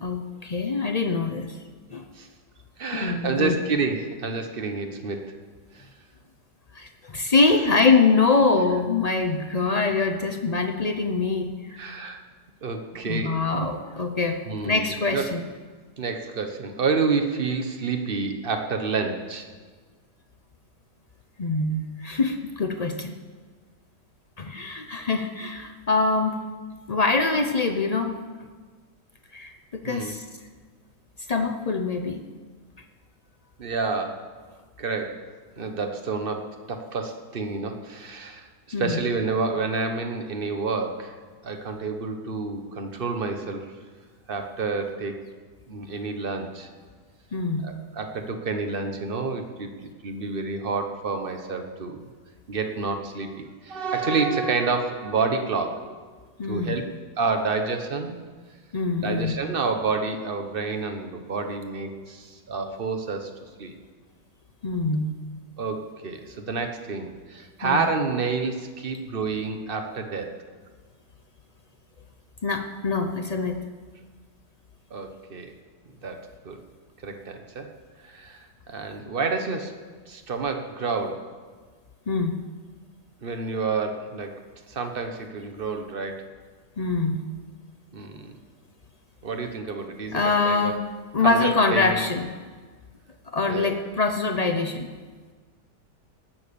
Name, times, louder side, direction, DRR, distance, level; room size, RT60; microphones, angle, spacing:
voice 1, 0.0-1.6 1.9-2.1 3.0-3.5 6.7-11.5 13.1-14.4 14.6-15.4 21.4-23.1 24.4-26.3 26.9-28.1 29.3-30.2 31.3-32.2 38.7-39.0 47.3-47.6 56.4-56.8 58.7-59.4 64.6-65.1 67.6-67.8 72.4-73.6 82.1-82.4 86.8-87.2 90.1-90.8 91.1-92.3 93.3-94.9, left 3 dB, 65° left, 5 dB, 0.3 m, -24 dB
voice 2, 2.8-5.3 5.7-5.9 9.6-9.7 11.7-12.2 12.6-13.4 14.4-15.2 16.0-19.5 29.8-30.2 33.6-34.3 34.8-35.3 35.6-41.2 41.4-43.7 44.3-45.2 45.7-46.7 47.6-52.1 52.5-56.0 56.4-56.9 57.2-58.1 59.0-63.3 63.6-63.7 65.6-70.4 74.9-75.5 76.0-76.6 77.0-77.7 78.0-81.3 83.2-84.4 84.7-86.3 87.9-88.3 89.2-90.8 91.2-92.0 93.4-93.7, right 4 dB, 35° right, 5 dB, 1.2 m, -29 dB
18.0 x 7.1 x 7.0 m, 1.5 s
omnidirectional pair, 1.9 m